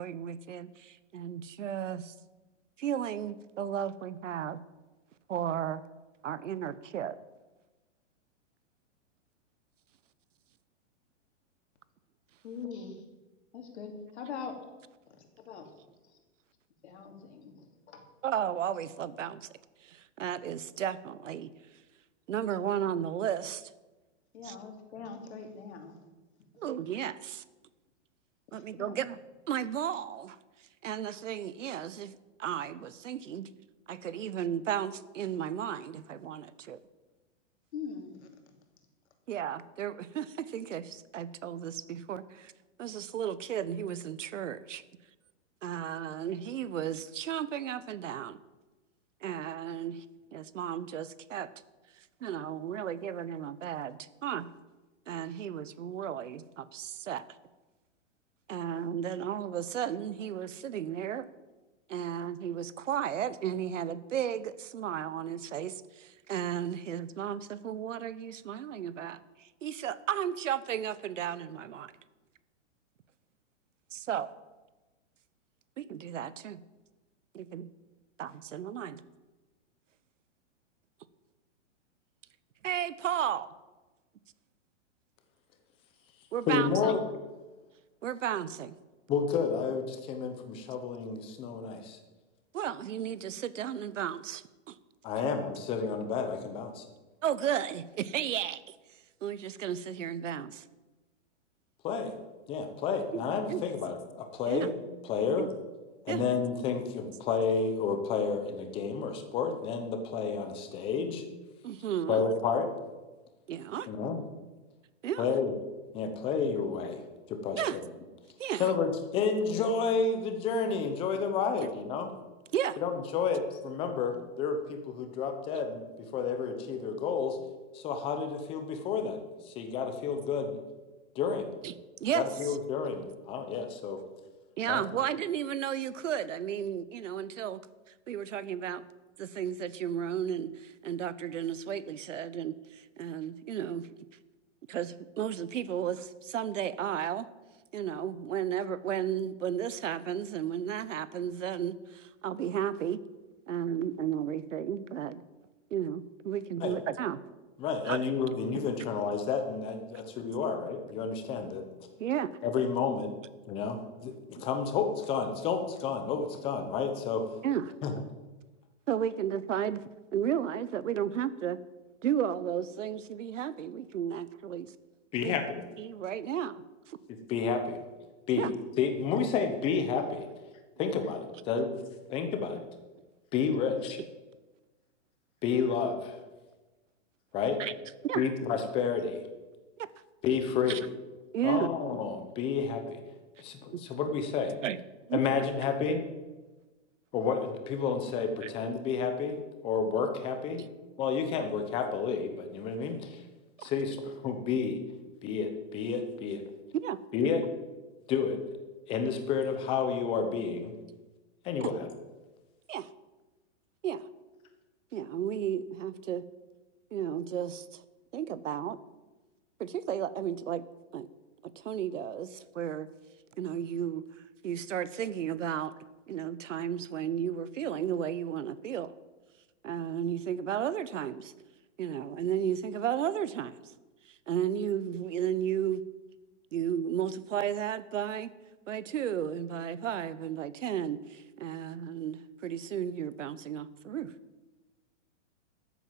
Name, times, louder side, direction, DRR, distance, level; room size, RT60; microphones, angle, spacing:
voice 1, 0.0-2.1 2.8-4.6 5.3-5.8 6.2-7.2 12.6-12.7 18.2-19.5 19.8-21.5 22.3-23.7 24.4-24.5 26.6-27.4 28.5-29.2 29.5-30.4 30.8-32.1 32.4-33.5 33.9-36.8 39.3-42.5 42.8-44.8 45.6-48.4 49.2-50.0 50.3-51.5 52.2-54.5 55.1-57.2 58.5-61.3 61.9-71.9 73.9-74.3 75.8-76.6 77.3-77.7 78.2-79.0 82.6-83.5 86.3-86.9 88.0-88.8 92.5-94.8 97.2-98.7 99.2-100.6 103.1-103.2 103.5-103.6 104.5-104.7 105.4-105.5 106.1-106.2 111.6-112.2 113.5-113.9 115.0-115.3 117.5-117.8 118.4-118.7 121.6-121.7 122.5-122.8 131.6-131.7 132.0-132.6 134.6-137.6 137.9-138.8 139.2-143.9 144.7-147.3 147.7-153.0 153.5-155.2 155.7-157.2 157.8-158.0 162.0-162.3 164.4-164.5 167.4-168.1 168.9-169.8 170.1-171.6 172.0-174.7 175.2-175.4 175.8-177.0 178.4-178.5 187.6-187.7 188.0-188.3 189.8-189.9 190.7-190.8 191.3-191.7 193.7-193.8 194.6-195.2 198.4-198.5 200.6-200.7 203.6-203.7 206.8-207.0 211.6-211.7 212.7-212.9 213.8-214.1 214.9-216.2 216.9-217.8 218.1-218.8 219.6-220.7 220.9-221.1 221.4-222.9 223.4-224.0 224.4-225.7 226.1-228.9 229.6-231.3 231.8-233.5 234.1-235.8 236.5-238.3 238.7-244.1, right 9 dB, 80° right, 17 dB, 0.9 m, -34 dB
voice 2, 12.4-13.0 13.5-14.6 15.4-15.7 16.8-18.0 24.3-26.0 26.5-26.6 28.5-28.9 37.7-38.2, left 6 dB, 60° left, 5 dB, 2.8 m, -42 dB
voice 3, 86.5-87.0 89.1-92.0 95.0-96.8 101.8-102.1 102.5-104.7 105.0-105.5 106.0-111.2 112.1-112.7 113.9-114.2 115.2-115.5 115.9-117.0 117.3-117.8 118.6-122.1 122.8-127.4 127.7-129.2 129.4-130.6 131.1-131.5 132.1-134.0 134.7-134.8 156.6-156.8 157.6-161.6 162.4-163.1 163.5-167.2 167.8-167.9 175.1-175.6 177.1-177.8 178.3-178.5 178.8-180.3 180.8-181.8 182.1-182.6 183.3-184.0 185.4-186.2 187.3-187.6 188.1-189.2 190.2-190.8 191.4-193.0 193.4-194.5 195.1-196.0 197.1-199.4 199.6-200.6 201.0-203.2 203.6-204.8 205.2-206.4 207.1-207.4 208.1-208.4 208.9-210.7 211.4-211.9, left 6 dB, 15° left, 7 dB, 0.9 m, -30 dB
13.5 x 8.2 x 7.5 m, 1.2 s
hypercardioid pair, 170°, 37 cm